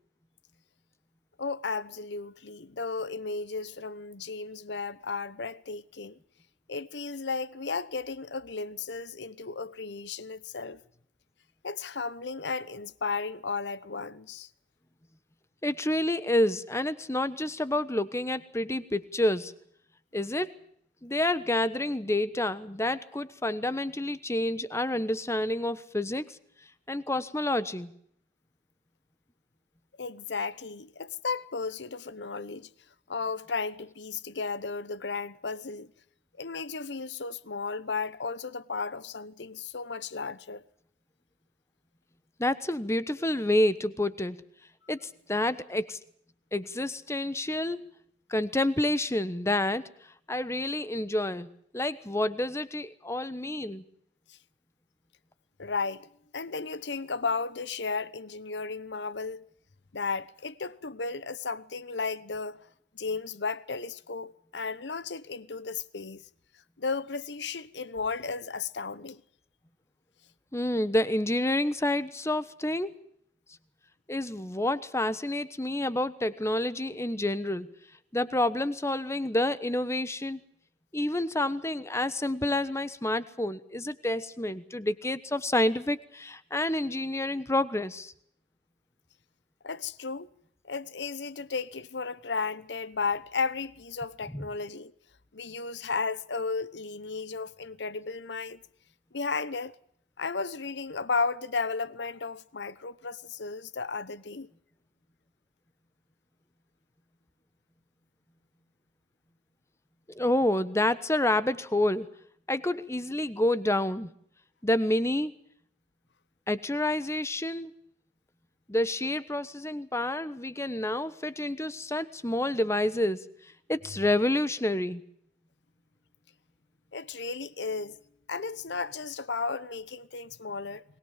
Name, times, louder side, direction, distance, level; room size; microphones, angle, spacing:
voice 1, 1.4-6.2 6.7-10.8 11.6-14.5 30.0-32.7 33.1-35.9 36.4-40.6 54.3-54.4 55.6-59.5 59.9-62.7 62.9-66.2 66.8-69.2 89.6-90.3 90.6-94.9 95.3-98.6 99.1-99.8 100.2-104.5 126.9-128.0 128.3-130.8, left 4 dB, 80° left, 1.0 m, -34 dB
voice 2, 15.6-19.5 20.1-20.5 21.0-26.4 26.9-27.9 42.4-44.4 44.9-46.0 46.5-47.9 48.3-49.8 50.3-53.8 70.5-73.0 74.1-77.7 78.1-80.4 80.9-88.1 94.3-94.5 110.1-112.1 112.5-114.1 114.6-115.3 116.5-117.7 118.7-123.3 123.7-125.0, left 1 dB, 15° left, 1.1 m, -28 dB
22.0 x 20.5 x 7.5 m
head